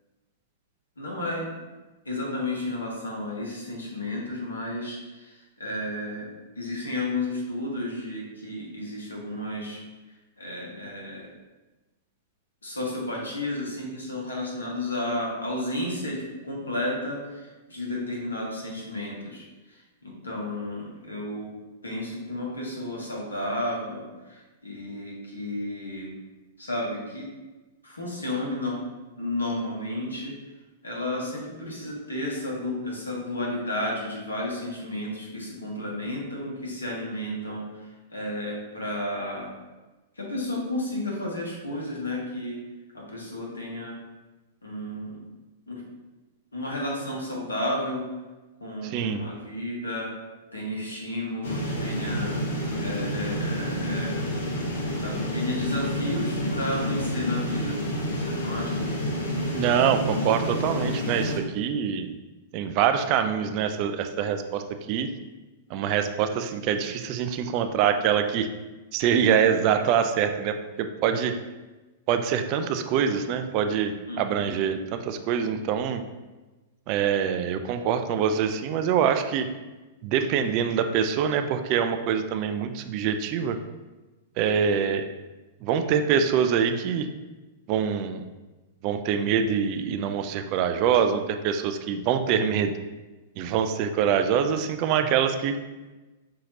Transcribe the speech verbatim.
Não é exatamente em relação a esses sentimentos, mas eh, existem alguns estudos de que existem algumas eh, eh, sociopatias assim que são relacionadas à ausência de- completa de determinados sentimentos. Então, eu penso que uma pessoa saudável e que, sabe, que funcione no- normalmente, ela sempre precisa ter essa, du- essa dualidade de vários sentimentos que se complementam e que se alimentam para que a pessoa consiga fazer as coisas, né? Que a pessoa tenha um- um- uma relação saudável com, com Sim, a vida, tenha estímulos, tenha, é, é, é, sabe, tenha desafios para vencer na vida. Você não acha? não, concordo totalmente, né? Isso aqui tem vários caminhos nessa essa resposta aqui. É uma resposta assim que é difícil a gente encontrar aquela que seria a exata ou a certa, né? Porque pode pode ser tantas coisas, né? Pode Uhum. abranger tantas coisas. Então, é, eu concordo com você sim, mas eu acho que dependendo da pessoa, né? Porque é uma coisa também muito subjetiva. é, Vão ter pessoas aí que vão vão ter medo e, e não vão ser corajosas, vão ter pessoas que vão ter medo e vão ser corajosas, assim como aquelas que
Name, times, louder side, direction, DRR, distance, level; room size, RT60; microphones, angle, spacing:
voice 1, 1.0-1.5 2.0-6.3 6.5-9.8 10.4-11.3 12.6-21.5 21.8-26.1 26.6-27.3 27.8-28.8 29.2-30.3 30.8-39.5 40.2-42.6 42.9-44.0 44.6-45.2 45.7-45.8 46.5-48.0 48.6-50.1 50.5-52.3 52.8-54.2 55.0-57.8 58.1-58.8 74.1-74.5, left 1 dB, 80° left, -3 dB, 1.3 m, -32 dB
voice 2, 48.8-49.2 59.5-62.1 62.5-65.1 65.7-68.5 68.9-71.3 72.1-76.0 76.9-79.5 80.0-83.6 84.4-85.1 85.6-87.1 87.7-88.2 88.8-92.8 93.4-95.6, right 8 dB, 40° right, 8 dB, 0.3 m, -25 dB
sound 1, 51.4-61.4, equal, 65° left, 0.8 m, -29 dB
5.6 x 2.8 x 2.7 m, 1.2 s
figure-of-eight pair, 100°, 0 cm